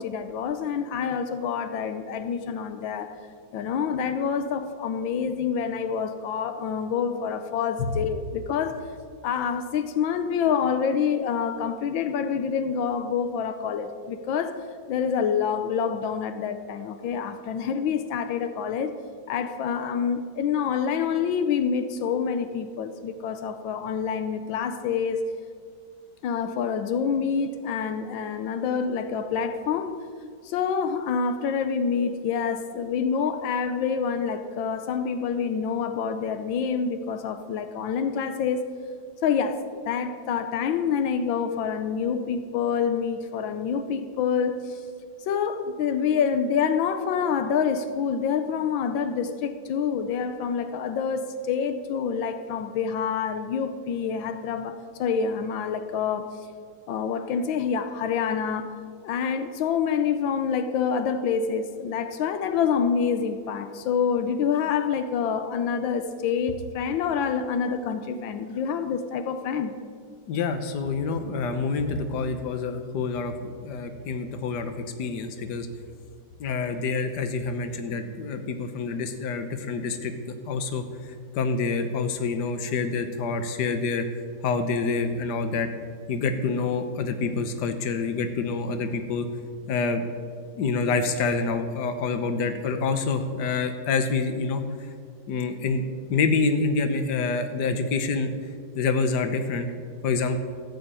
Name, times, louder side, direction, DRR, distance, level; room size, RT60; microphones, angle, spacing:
voice 1, 0.0-3.1 3.5-8.8 9.2-14.5 14.9-18.9 19.3-25.2 26.2-30.0 30.4-38.6 39.2-44.8 45.2-56.3 56.9-58.7 59.0-69.7, left 6 dB, 85° left, 9 dB, 1.5 m, -27 dB
voice 2, 70.3-74.7 75.0-75.7 76.4-80.8 81.3-84.0 84.4-85.7 86.1-89.3 89.7-90.1 90.6-94.6 95.3-95.8 96.1-98.3 98.7-99.7 100.0-100.4, left 4 dB, 65° left, 8 dB, 1.5 m, -27 dB
14.0 x 6.9 x 8.9 m, 2.1 s
omnidirectional pair, 2.1 m